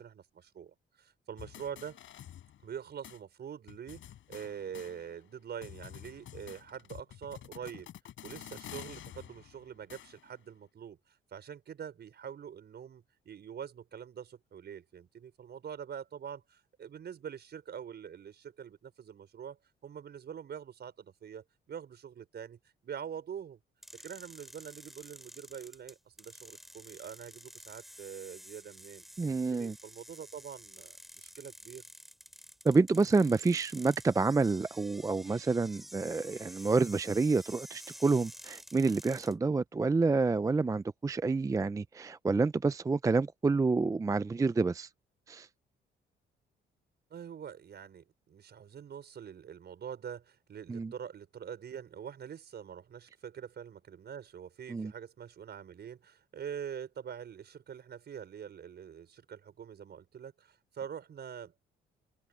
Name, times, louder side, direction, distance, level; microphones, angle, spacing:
voice 1, 0.0-2.0 2.6-4.0 4.3-7.9 8.2-23.6 23.9-31.8 47.1-61.5, right 8 dB, 55° right, 5.6 m, -45 dB
sound 1, 1.4-2.8 3.0-3.2 3.7-5.3 5.6-10.4, left 12 dB, 75° left, 7.7 m, -49 dB
sound 2, 23.8-39.3, equal, ahead, 2.6 m, -51 dB
voice 2, 29.2-29.7 32.6-44.9 45.3-45.5 50.7-50.9 54.7-54.9, right 3 dB, 15° right, 0.4 m, -28 dB
cardioid pair, 90°, 20 cm